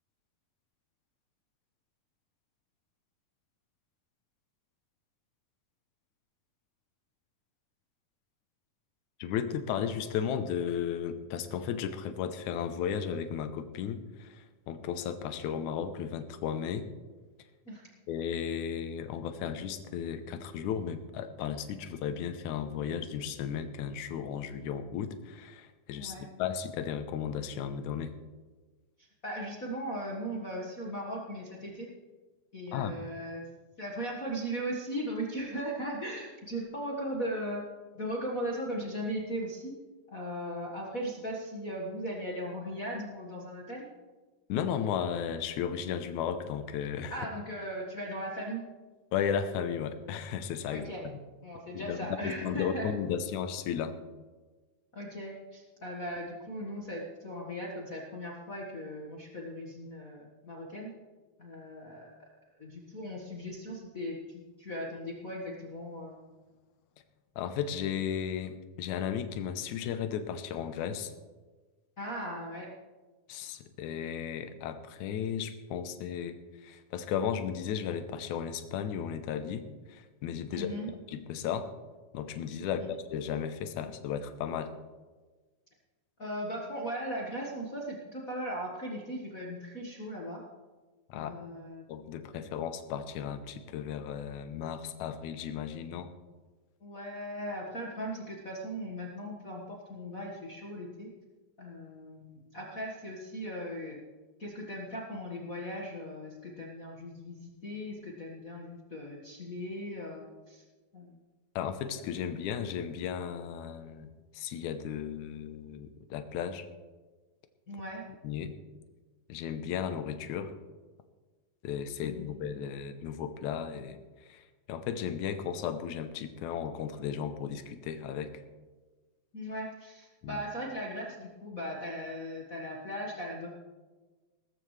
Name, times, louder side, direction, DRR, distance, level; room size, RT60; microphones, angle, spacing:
voice 1, 9.2-16.9 18.1-28.1 32.7-32.9 44.5-47.1 49.1-51.2 51.7-54.0 67.4-71.1 73.3-80.7 81.1-81.7 82.1-84.7 91.1-91.3 91.9-96.1 111.6-114.1 114.3-116.7 118.2-118.6 119.3-120.5 121.6-124.0 124.3-128.3 130.2-130.4, left 8 dB, 75° left, 9 dB, 2.0 m, -35 dB
voice 2, 26.0-26.3 29.0-31.9 32.5-33.5 33.8-37.7 37.9-39.7 40.1-43.9 47.1-48.7 50.7-51.0 51.4-52.9 54.9-60.9 61.4-62.1 62.6-66.2 72.0-72.7 80.5-80.9 82.6-82.9 86.2-90.4 91.1-92.4 96.8-101.1 101.6-104.0 104.4-110.6 110.9-111.1 117.7-118.1 122.0-122.4 129.3-133.5, equal, 50° left, -3 dB, 0.9 m, -38 dB
19.0 x 13.5 x 3.2 m, 1.3 s
omnidirectional pair, 4.2 m